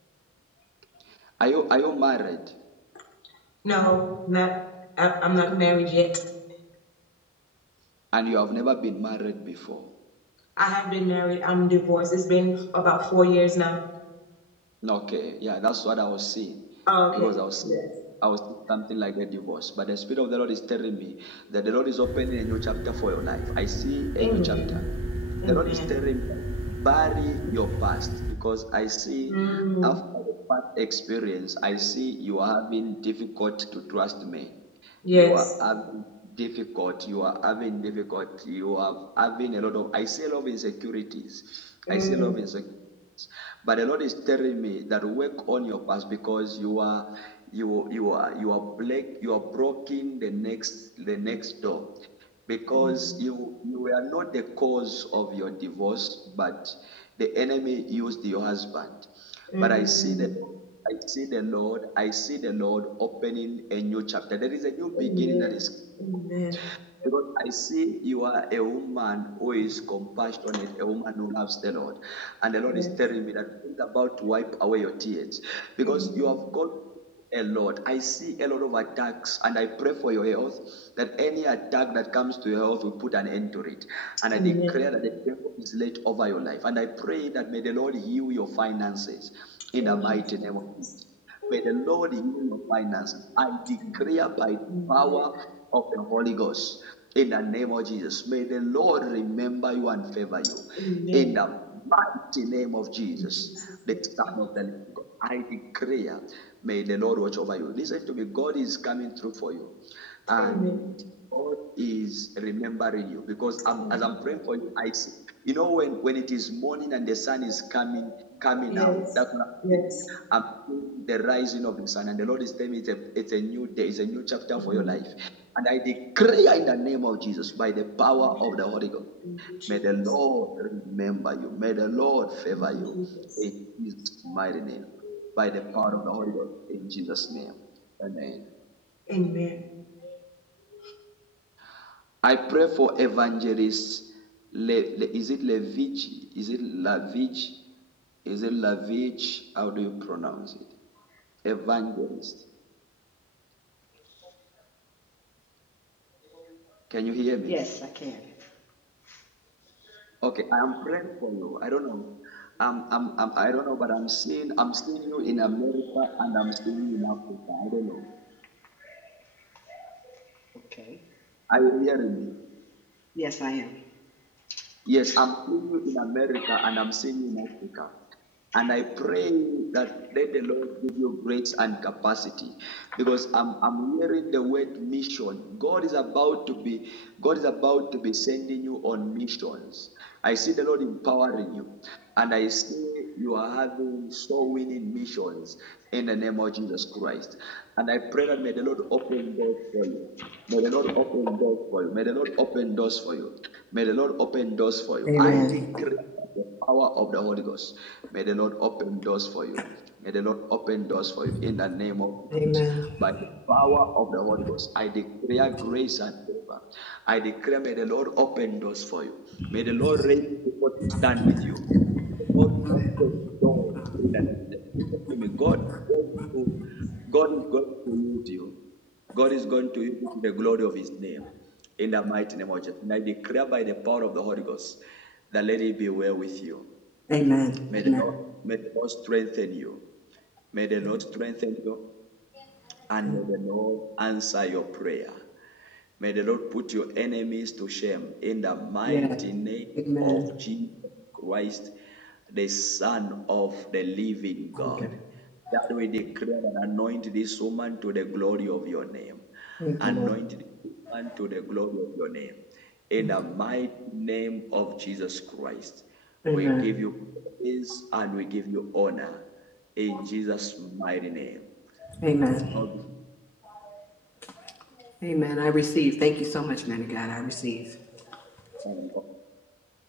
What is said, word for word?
Are you are you married? No, not. I, I'm not married yet. And you have never been married before? I have been married. I'm divorced. It's been about four years now. Okay, yeah, that's what I was seeing. Oh, okay. Because I was seeing, yes. I was seeing something like a divorce. But the Spirit of the Lord is telling me that the Lord is opening a new chapter for your life. I see a Amen. New chapter. The Amen. Lord is telling me, bury your past. Because I see mm. after the past experience, I see you are having difficulty to trust me. Yes. You are having difficult, you are having difficult, you are having a lot of, I see a lot of insecurities. I mm. see a lot of insecurities. But the Lord is telling me that work on your past, because you are you you are you are black, you are breaking the next the next door, because mm. you you were not the cause of your divorce, but the enemy used your husband. Mm. But I see that I see the Lord, I see the Lord opening a new chapter. There is a new beginning that is Amen. Because I see you are a woman who is compassionate, a woman who loves the Lord. And the Lord yes. is telling me that He's about to wipe away your tears. Because mm-hmm. you have got a lot. I see a lot of attacks, and I pray for your health, that any attack that comes to your health will put an end to it. And I mm-hmm. declare that the devil is laid over your life. And I pray that may the Lord heal your finances in the mighty name of Jesus. May the Lord heal your finances. I declare by the power of the Holy Ghost, in the name of Jesus, may the Lord remember you and favor you. Amen. In the mighty name of Jesus, the Son of the living God, I declare, may the Lord watch over you. Listen to me, God is coming through for you, and Amen. God is remembering you, because I'm, as I'm praying for you, I see, you know, when when it is morning and the sun is coming coming yes. out, that's what yes. I'm seeing the rising of the sun, and the Lord is telling me it's a, it's a new day, it's a new chapter for your life. And I declare in the name of Jesus, by the power of the Holy Ghost, may the Lord remember you. May the Lord favor you in His mighty name. By the power of the Holy Ghost, in Jesus' name. Amen. Amen. I pray for evangelist. Le, Le, is it Levich? Is it Lavich? Is it Lavich? How do you pronounce it? Evangelist. Can you hear me? Yes, I can. Okay, I am praying for you. I don't know. I'm, I'm, I'm, I don't know, but I'm seeing, I'm seeing you in America, and I'm seeing you in Africa. I don't know. Okay. Are you hearing me? Yes, I am. Yes, I'm seeing you in America, and I'm seeing you in Africa. And I pray that let the Lord give you grace and capacity, because I'm I'm hearing the word mission. God is about to be God is about to be sending you on missions. I see the Lord empowering you, and I see you are having soul winning missions in the name of Jesus Christ. And I pray that may the Lord open doors for you. May the Lord open doors for you. May the Lord open doors for you. May the Lord open doors for you. Amen. I declare the power of the Holy Ghost. May the Lord open doors for you. May the Lord open doors for you in the name of Jesus. Amen. By the power of the Holy Ghost, I declare grace and favor. I declare, may the Lord open doors for you. May the Lord raise people to stand with you. God, God is going to use you. God is going to use you to the glory of His name. In the mighty name of Jesus. And I declare by the power of the Holy Ghost that let it be well with you. Amen. May the Lord, may the Lord strengthen you. May the Lord strengthen you. And may the Lord answer your prayer. May the Lord put your enemies to shame. In the mighty yeah. name Amen. Of Jesus Christ, the Son of the living God. Okay. That we declare and anoint this woman to the glory of your name. Thank anoint you, this woman to the glory of your name. In the mighty name of Jesus Christ. Amen. We give you praise and we give you honor. In Jesus' mighty name. Amen. Okay. Amen. I receive. Thank you so much, man of God. I receive.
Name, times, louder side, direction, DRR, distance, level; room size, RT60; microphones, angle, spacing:
voice 1, 1.4-2.4 8.1-9.9 14.8-16.6 17.1-17.8 18.2-18.4 18.7-24.8 25.5-26.2 26.7-28.1 28.4-30.2 30.5-34.6 34.8-36.0 36.4-42.6 43.2-51.9 52.5-60.5 60.8-65.7 66.5-66.8 67.0-76.7 77.3-90.9 91.3-94.6 94.9-95.4 95.7-101.5 101.8-103.9 104.3-104.7 105.2-110.9 111.3-115.1 115.4-118.1 118.4-119.4 119.7-120.4 120.7-125.3 125.5-129.0 129.4-132.9 133.4-133.5 133.8-133.9 134.2-134.9 135.4-137.5 138.0-138.4 141.6-142.0 142.2-144.0 144.5-147.5 148.3-150.5 151.4-152.3 156.9-157.6 160.2-168.0 171.5-172.3 174.9-177.5 177.7-177.9 178.5-200.1 200.5-203.3 203.7-209.6 210.0-212.1 212.5-213.2 213.5-219.1 219.5-220.2 220.6-221.6 222.3-223.1 223.4-224.6 225.1-225.6 225.9-226.5 227.1-228.5 229.1-231.2 231.8-236.6 237.7-238.1 238.4-239.7 240.5-241.8 242.9-245.2 245.7-249.6 250.0-250.7 251.2-251.6 251.9-254.9 255.5-262.3 262.9-265.7 266.3-266.9 267.4-269.2 269.8-271.4 272.5-272.8 278.6-279.0, right 2 dB, 55° right, 8 dB, 1.0 m, -27 dB
voice 2, 3.6-4.6 5.0-6.1 10.6-13.8 16.9-17.9 21.4-21.5 24.2-24.8 25.4-25.9 29.3-30.0 31.7-31.8 35.0-35.4 41.9-42.4 52.7-52.9 59.5-60.3 64.9-65.6 66.0-66.6 67.0-67.1 72.7-73.0 75.8-76.5 84.3-84.9 89.8-90.8 91.4-91.8 92.3-92.5 93.8-94.0 94.7-95.2 100.8-101.4 103.1-103.6 103.9-104.0 110.4-110.9 113.8-114.0 114.6-114.7 117.5-117.6 117.9-118.1 118.5-119.1 119.6-120.0 124.5-124.9 128.2-128.3 129.2-130.0 132.5-133.3 134.2-134.4 135.0-135.3 135.8-135.9 137.3-137.4 139.1-139.6 140.0-140.2 140.7-140.9, left 1 dB, 80° left, 2 dB, 3.1 m, -25 dB
sound 1, 22.0-28.3, equal, 30° right, 1.8 m, -31 dB
voice 3, 157.5-158.5 159.1-159.2 159.8-160.0 168.8-169.2 169.7-170.2 170.8-171.0 173.1-173.7 174.5-174.7 175.0-175.2 176.3-176.9 191.9-192.0 200.3-200.8 205.0-205.8 209.5-209.6 211.3-211.4 212.3-213.0 219.4-219.7 220.0-220.1 220.8-221.4 221.7-223.2 223.6-223.7 224.0-224.3 224.7-224.9 225.4-225.5 226.8-226.9 231.2-231.3 237.1-237.6 237.8-238.0 242.3-242.5 243.1-243.2 248.9-249.2 249.8-250.3 254.5-254.9 255.5-255.6 259.6-260.1 260.9-261.2 263.0-263.1 266.2-266.6 269.9-270.0 271.8-272.6 273.4-273.8 274.2-278.2 278.5-278.8, left 1 dB, 10° left, 4 dB, 1.2 m, -27 dB
22.0 x 21.0 x 3.1 m, 1.2 s
head